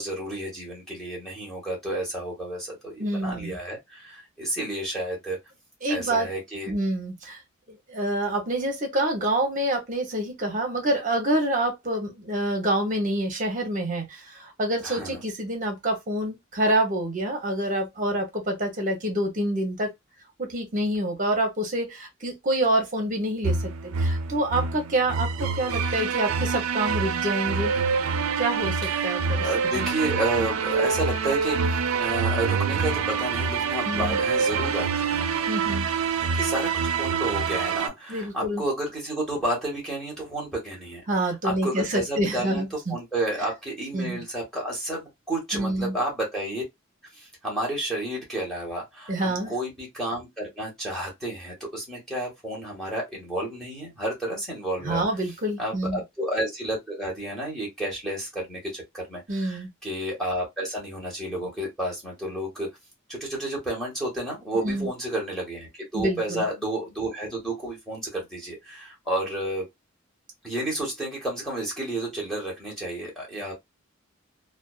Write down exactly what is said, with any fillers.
ज़रूरी है जीवन के लिए, नहीं होगा तो ऐसा होगा, वैसा तो ये बना लिया हुँ। है। इसीलिए शायद एक ऐसा बात है कि हुँ। अ, आपने जैसे कहा गाँव में आपने सही कहा मगर अगर आप अ, गाँव में नहीं है, शहर में हैं, अगर सोचिए हाँ। किसी दिन आपका फ़ोन खराब हो गया, अगर आप और आपको पता चला कि दो तीन दिन तक वो ठीक नहीं होगा और आप उसे कि कोई और फ़ोन भी नहीं ले सकते, तो आपका क्या आपको क्या लगता है कि आपके सब काम रुक जाएँगे? क्या हो सकता है अ, परिस्थिति? देखिए अ, ब ऐसा लगता है कि अ, रुकने का तो पता नहीं लेकिन हाँ, हुँ। बाधाएँ ज़रूर आती हैं। हुँ, हुँ। क्योंकि सारा कुछ फ़ोन पे हो गया है ना, बिल्कुल। आपको अगर किसी को दो बातें भी कहनी है तो फ़ोन पे कहनी है। हाँ, तो नहीं आपको कह अगर पैसा सकते। भी डालना है हाँ। तो फ़ोन पे, आपके हुँ। ईमेल्स, आपका सब कुछ मतलब हुँ। आप बताइए, हमारे शरीर के अलावा हम हाँ। कोई भी काम करना चाहते हैं, तो उसमें क्या फ़ोन हमारा इन्वॉल्व नहीं है? हर तरह से इन्वॉल्व है। हाँ, बिल्कुल। अब अब हुँ। तो ऐसी लत लगा दी है ना ये कैशलेस करने के चक्कर में हुँ। कि अ, पैसा नहीं होना चाहिए लोगों के पास में, तो लोग छोटे-छोटे जो पेमेंट्स होते हैं ना, वो भी हुँ। फ़ोन से करने लगे हैं कि दो बिल्कुल। पैसा दो दो है तो दो को भी फ़ोन से कर दीजिए। और ये नहीं सोचते हैं कि कम से कम इसके लिए तो चिल्लर रखने चाहिए अ, या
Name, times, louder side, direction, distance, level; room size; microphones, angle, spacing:
voice 1, 0.0-5.4 5.9-6.7 14.8-15.2 28.9-29.1 29.4-35.3 36.3-41.0 41.4-42.6 42.9-46.6 47.1-55.0 55.6-62.7 63.1-69.7 70.4-73.5, right 1 dB, ahead, 1.1 m, -31 dB
voice 2, 3.0-3.6 5.8-6.3 6.7-7.4 7.9-19.9 20.4-27.7 28.4-29.4 29.7-29.9 33.8-34.2 35.5-35.9 38.1-38.6 41.1-42.9 43.9-44.2 45.5-46.0 49.1-49.5 54.8-56.0 59.3-59.7 64.6-64.9 65.9-66.4, right 1 dB, 40° right, 0.8 m, -27 dB
sound 1, 23.4-37.9, right 5 dB, 80° right, 0.4 m, -26 dB
2.5 x 2.2 x 2.3 m
head